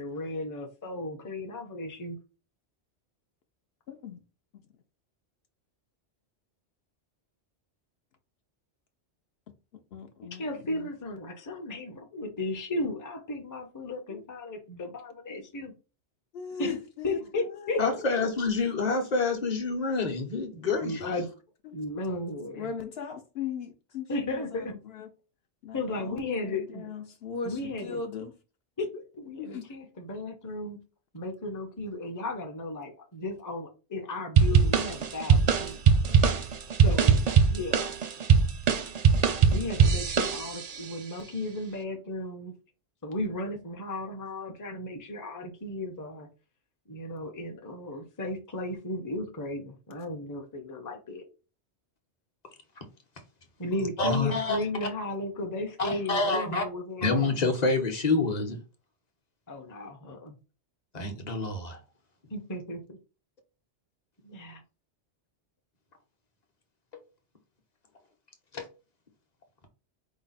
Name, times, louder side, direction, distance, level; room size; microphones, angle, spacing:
voice 1, 0.0-2.2 10.3-15.7 16.6-16.8 17.0-17.8 20.8-21.3 21.7-22.7 24.1-24.7 25.7-26.9 27.4-28.0 28.8-30.8 31.1-35.8 36.8-37.9 39.4-42.5 43.0-46.3 46.9-51.2 53.6-57.2 59.5-60.4 62.3-63.0 64.2-64.6, left 2 dB, 20° left, 0.6 m, -35 dB
voice 2, 3.9-4.2 9.9-10.9 14.1-14.2 16.3-18.1 21.0-21.2 21.7-21.8 22.6-25.1 25.6-28.3 29.4-29.6, left 6 dB, 65° left, 0.8 m, -39 dB
voice 3, 17.8-21.1 54.0-54.6 55.8-56.6 57.0-58.6 60.9-61.8 68.5-68.6, left 3 dB, 40° left, 1.0 m, -27 dB
sound 1, 34.4-40.8, right 6 dB, 50° right, 0.5 m, -22 dB
4.9 x 2.2 x 3.9 m
omnidirectional pair, 1.2 m